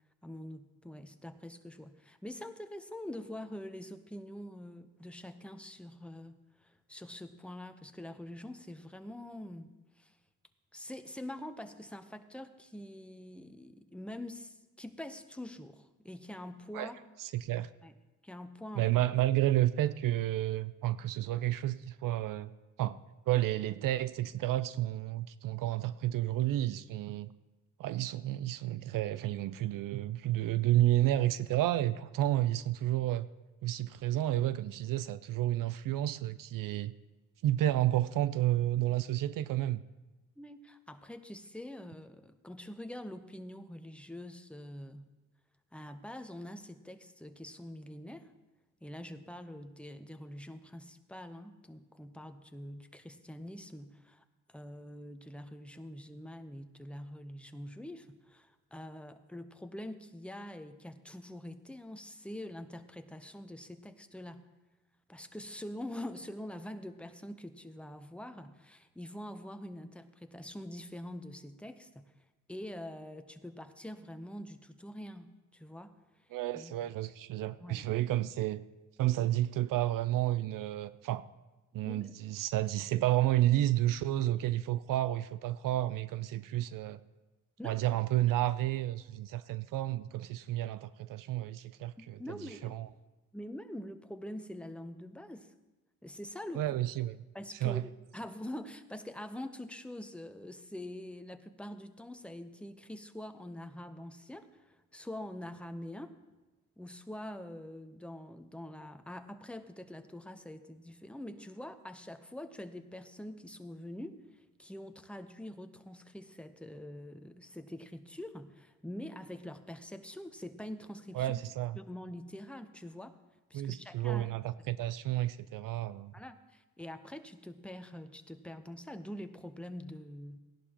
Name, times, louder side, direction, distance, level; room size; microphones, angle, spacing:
voice 1, 0.2-9.7 10.0-10.2 10.7-17.0 17.8-18.0 18.2-18.9 40.4-45.1 45.7-48.3 48.8-64.4 65.1-72.1 72.5-76.3 76.5-76.7 77.6-77.9 81.9-82.1 87.6-87.8 92.0-92.8 93.3-95.5 96.0-96.6 97.3-106.2 106.8-121.4 121.7-123.2 123.5-124.3 126.1-130.4, left 1 dB, 5° left, 0.8 m, -45 dB
voice 2, 17.2-17.7 18.8-22.5 22.8-23.0 23.3-27.3 27.8-33.3 33.6-36.9 37.4-39.8 76.3-78.6 79.0-81.3 81.7-87.0 87.6-92.4 92.6-92.9 96.6-97.2 97.6-97.8 121.1-121.8 123.5-126.1, right 14 dB, 80° right, 0.5 m, -31 dB
17.0 x 11.0 x 2.9 m
cardioid pair, 80°, 32 cm